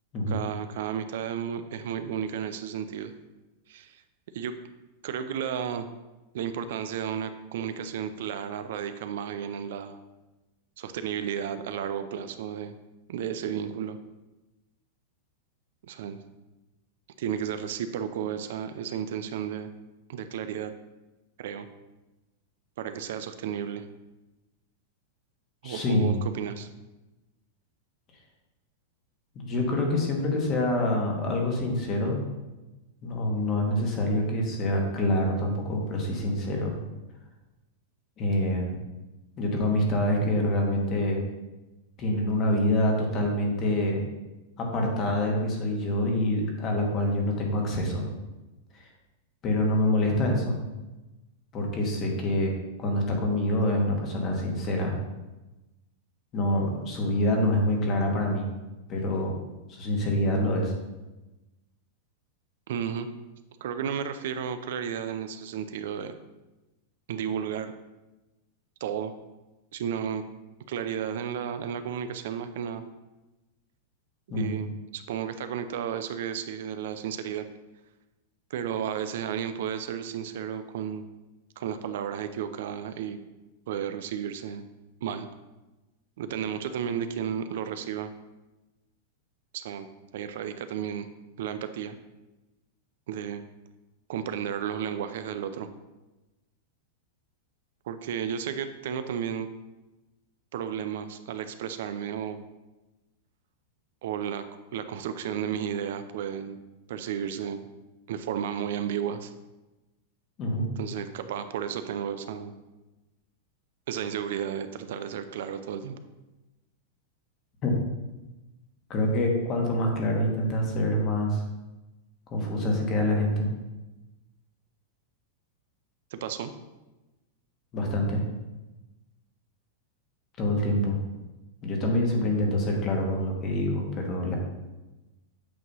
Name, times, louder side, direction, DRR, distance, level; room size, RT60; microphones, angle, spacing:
voice 1, 0.3-3.1 3.7-4.0 4.3-4.6 5.0-5.9 6.3-10.0 10.8-12.7 13.1-14.0 15.8-16.2 17.2-19.7 20.1-20.7 21.4-21.7 22.8-23.9 25.6-26.7 62.7-63.1 63.6-66.1 67.1-67.7 68.8-69.1 69.7-70.2 70.7-72.8 74.3-77.5 78.5-81.0 81.6-83.2 83.7-84.6 85.0-85.3 86.2-88.1 89.5-89.9 90.1-91.1 91.4-91.9 93.1-93.4 94.1-95.7 97.9-99.5 100.5-102.4 104.0-104.4 104.7-106.6 106.9-107.7 108.1-109.3 110.8-112.5 113.9-116.0 126.1-126.5, right 8 dB, 65° right, 10 dB, 0.5 m, -33 dB
voice 2, 25.6-26.1 29.3-32.2 33.0-36.8 38.2-38.8 39.4-41.2 42.0-44.0 44.6-48.1 48.7-48.9 49.4-50.6 51.5-52.5 52.8-55.0 56.3-58.5 58.9-59.3 59.7-60.7 74.3-74.5 110.4-110.7 117.6-117.8 118.9-121.4 122.3-123.5 127.7-128.2 130.4-131.0 131.6-134.4, left 1 dB, 30° left, 1 dB, 1.4 m, -26 dB
8.4 x 3.0 x 5.5 m, 1.1 s
supercardioid pair, 155°, 0 cm